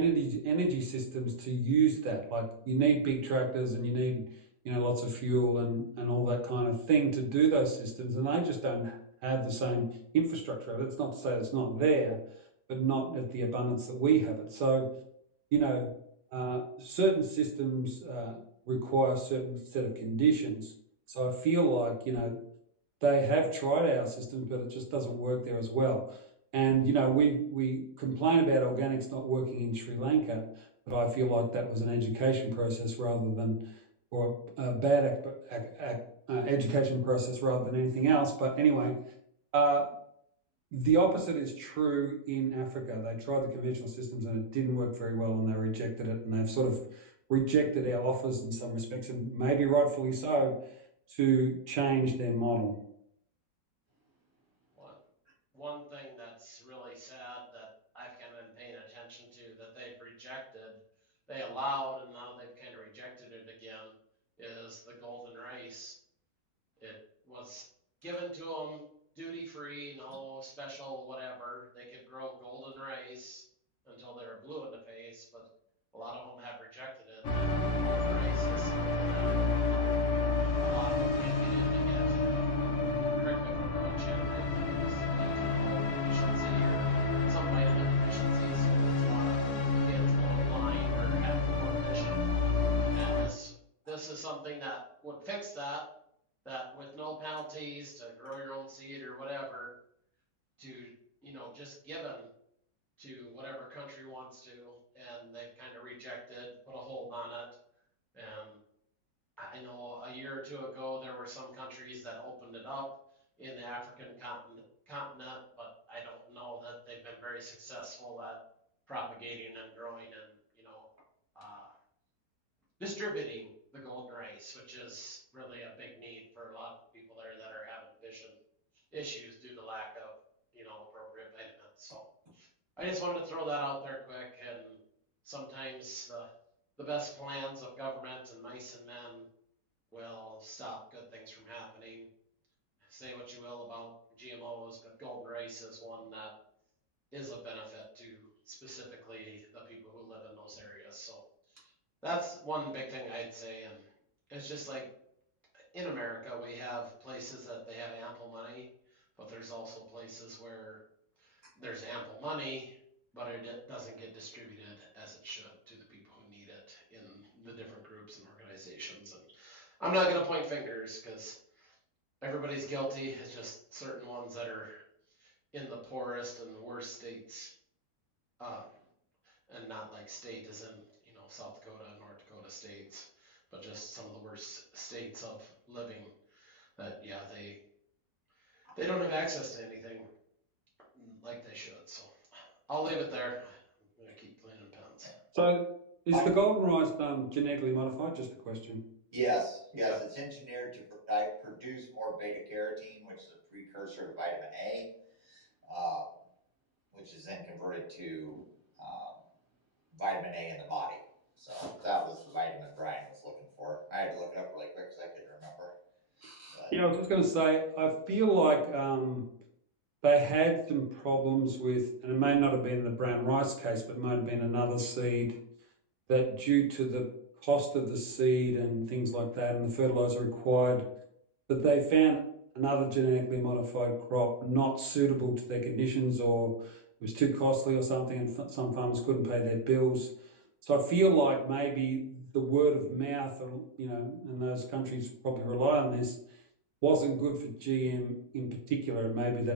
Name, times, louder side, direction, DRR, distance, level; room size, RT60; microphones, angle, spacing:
voice 1, 0.0-4.2 4.6-9.9 10.1-12.2 12.7-14.9 15.5-15.9 16.3-18.4 18.7-20.7 21.1-22.4 23.0-26.2 26.5-33.6 34.1-36.0 36.3-38.9 39.5-39.8 40.7-50.5 51.1-52.7 195.3-195.6 196.1-198.8 216.7-219.2 220.0-225.3 226.1-227.0 227.4-230.8 231.5-232.2 232.6-240.1 240.7-246.2 246.8-249.5, right 3 dB, 75° right, 2 dB, 1.2 m, -29 dB
voice 2, 55.5-57.7 57.9-60.7 61.3-63.9 64.4-65.9 66.8-66.9 67.2-67.6 68.0-68.8 69.1-73.4 73.8-75.4 75.9-79.3 80.6-82.7 83.2-89.4 89.8-92.3 92.9-93.6 93.9-95.8 96.4-99.7 100.6-100.9 101.2-102.3 103.0-107.5 108.1-108.6 109.4-112.8 113.4-118.4 118.9-120.8 121.3-121.7 122.8-128.3 128.9-130.1 130.5-132.0 132.3-132.5 132.8-134.8 135.2-136.3 136.8-139.3 139.9-142.0 142.8-143.9 144.2-146.3 147.1-151.2 151.5-151.7 152.0-153.9 154.3-154.8 155.5-160.8 161.2-162.8 163.1-171.7 172.2-174.8 175.2-177.5 178.4-178.7 179.2-187.6 188.4-190.1 190.9-193.6 194.0-195.1 199.8-200.0, right 1 dB, ahead, -5 dB, 0.4 m, -43 dB
sound 1, 77.2-93.3, left 3 dB, 60° left, 0.8 m, -29 dB
voice 3, 199.1-200.8 201.1-204.8 205.2-206.0 206.9-208.4 208.8-209.1 209.9-211.0 211.4-213.3 213.6-215.7 216.2-216.7, right 1 dB, 25° right, -6 dB, 1.6 m, -37 dB
3.2 x 3.1 x 2.5 m, 0.68 s
omnidirectional pair, 1.9 m